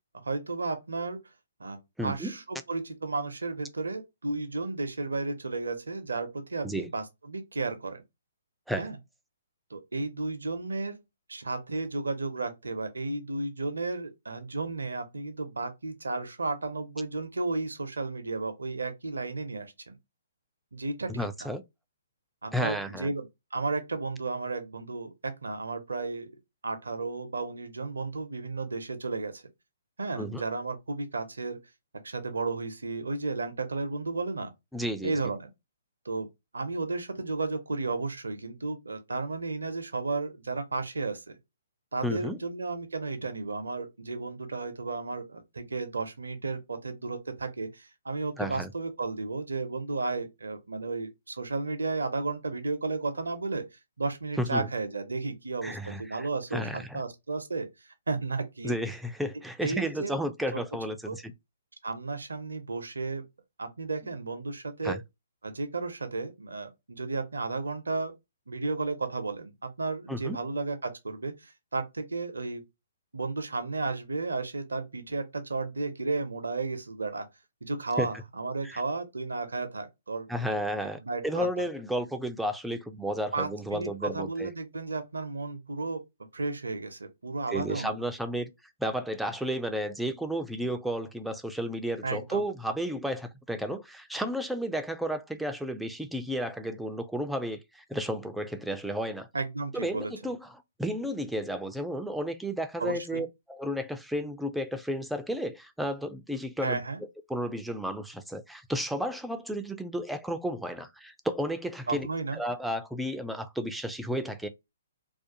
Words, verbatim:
হয়তোবা আপনার আ হু, হু। পাঁচশো পরিচিত মানুষের ভেতরে দুই জন দেশের বাইরে চলে গেছে, যার প্রতি জি। আপনি বাস্তবিক কেয়ার করেন। হ্যাঁ। হ্যাঁ? তো এই দুই জনের সাথে যোগাযোগ রাখতে বা এই দুই জনের আ জন্যে আপনি কিন্তু বাকি চারশো আটানব্বই জনকেও ওই সোশ্যাল মিডিয়া বা ওই একই লাইনে নিয়ে আসছেন। যেটা ঠিক না। আচ্ছা। আপনার হ্যাঁ, যে হ্যাঁ। আমার একটা বন্ধু, আমার এক বন্ধু এক না আমার প্রায় আঠারো বা উনিশ জন বন্ধু বিভিন্ন দেশে চলে গেছে। হ্যাঁ? হু, হু। যারা আমার খুবই কাছের, একসাথে বড় হইছি। ওই যে ল্যাংটা কালের বন্ধু বলে না? জি, জি, এই জি। ধরনের। তো আমি ওদের সাথে যোগাযোগ করি অবশ্যই। কিন্তু আ তার মানে এই না যে সবার যারা পাশে আছে, হু, তাদের হু। জন্যেও আমি কেন এটা নিবো? আমার যে বন্ধুটা হয়তোবা আমার আ থেকে দশ মিনিটের পথের দূরত্বে থাকে, আমি ওকে হ্যাঁ, হ্যাঁ। বাস্তবে কল দিব যে, "বন্ধু আয় অ্যা মানে ওই সোশ্যাল মিডিয়ায় আধা ঘন্টা ভিডিও কলে কথা না বলে দশ মিনিট হু, চা হু। খাইয়া যা। দেখি কি অবস্থা? তুই ভালো আছোস? হ্যাঁ, হাতটা হ্যাঁ। আস্ত আছে? নাকি" জি। এ এটা এই কিন্তু যে হচ্ছে চমৎকার কথা বলেছেন। জি। সামনাসামনি বসে আপনি দেখেন বন্ধুর সাথে হ্যাঁ। আ যে কারোর সাথে আ যদি আপনি আধা ঘন্টা ভিডিও কলে কথা বলেন, আপনার হু, যে হু। ভালো লাগা কাজ করবে, তার থেকে ওই বন্ধু সামনে আসবে, এসে তার পিঠে একটা চড় দিয়ে, "কিরে মোডা হয়ে গেছিস বেডা। কিছু খাওয়া, আমারে খাওয়া, তুই না খায়া থাক। তোর হ্যাঁ, হ্যাঁ। ডায়েট এ ধরনের বাড়তাছে।" গল্প কিন্তু আসলেই খুব মজার হয় পাঁচ মিনিট বন্ধু-বান্ধবদের কথা মধ্যে। বললে দেখবেন যে আপনার মন পুরো ফ্রেশ হয়ে গেছে। পুরো জি, জি। আলাদা মনে হয়। সামনাসামনির ব্যাপারটা এটা আসলেই মানে যেকোনো ভিডিও কল কিংবা সোশ্যাল মিডিয়ার একদম। যতভাবেই উপায় থাকুক না কেন, সামনাসামনি দেখা করার থেকে আসলে বেশি টিকিয়ে রাখা কিন্তু অন্য কোনোভাবেই এটা সম্পর্কের ক্ষেত্রে আসলে হয় না। একদম ঠিক তবে একটু বলেছেন। ভিন্ন দিকে যাবো। যেমন অনেকেই দেখা যায় যে অবশ্যই। ধরুন একটা ফ্রেন্ড গ্রুপে একটা ফ্রেন্ড সার্কেলে আ দ এই যে একটু আগে হ্যাঁ, হ্যাঁ। পনেরো বিশ জন মানুষ আছে। তো সবার স্বভাব চরিত্র কিন্তু একরকম হয় না। তো অনেকে থাকেন কখনোই না। যারা আ খুবই মা আত্মবিশ্বাসী হয়ে থাকে।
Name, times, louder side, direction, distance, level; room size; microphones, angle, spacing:
voice 1, 0.2-1.2 1.6-8.0 8.8-9.0 9.7-11.0 11.3-20.0 20.7-21.3 22.4-26.3 26.6-29.4 30.0-31.6 32.0-34.5 35.0-35.5 36.0-36.3 36.5-41.4 41.9-53.7 54.0-56.7 56.9-58.7 59.6-60.2 60.5-60.6 61.1-61.2 61.8-63.2 63.6-65.0 65.4-68.2 68.5-72.6 73.1-77.3 77.6-80.3 81.0-81.5 83.3-86.0 86.3-88.0 92.0-92.5 99.3-100.3 102.8-103.2 106.6-107.0 111.9-112.4, right 3 dB, 75° right, 0.5 m, -33 dB
voice 2, 2.0-2.3 6.6-6.9 8.7-8.9 21.1-21.6 22.5-23.1 30.2-30.4 34.7-35.2 42.0-42.4 48.4-48.7 54.4-54.7 55.6-57.0 58.6-61.3 64.8-65.0 70.1-70.4 78.0-78.1 78.6-78.8 80.3-84.5 87.5-88.5 88.8-99.3 99.7-106.8 107.3-112.1 112.3-114.5, equal, ahead, 0.3 m, -32 dB
2.4 x 2.2 x 2.6 m
figure-of-eight pair, 130°, 0 cm